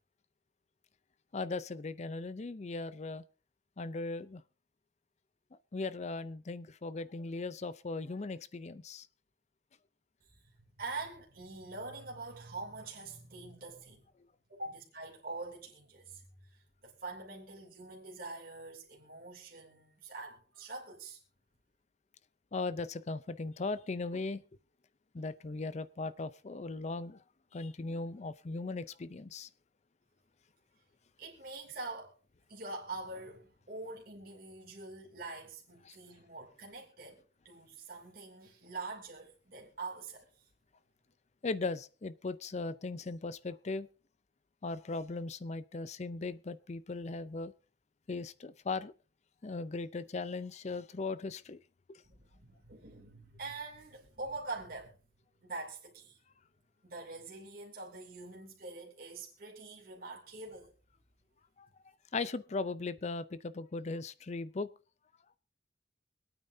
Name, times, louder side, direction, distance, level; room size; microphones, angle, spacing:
voice 1, 1.3-3.2 3.8-4.4 5.5-9.1 22.5-24.4 25.1-27.2 27.5-29.5 35.9-36.0 41.4-43.9 44.6-47.5 48.1-48.9 49.4-51.6 51.9-52.0 61.6-61.7 62.1-64.7, left 3 dB, 40° left, 0.5 m, -38 dB
voice 2, 10.2-14.1 14.5-21.2 31.2-32.1 32.5-40.5 52.0-55.0 55.4-56.2 56.8-60.7, right 3 dB, 55° right, 2.8 m, -45 dB
25.5 x 8.9 x 2.7 m
head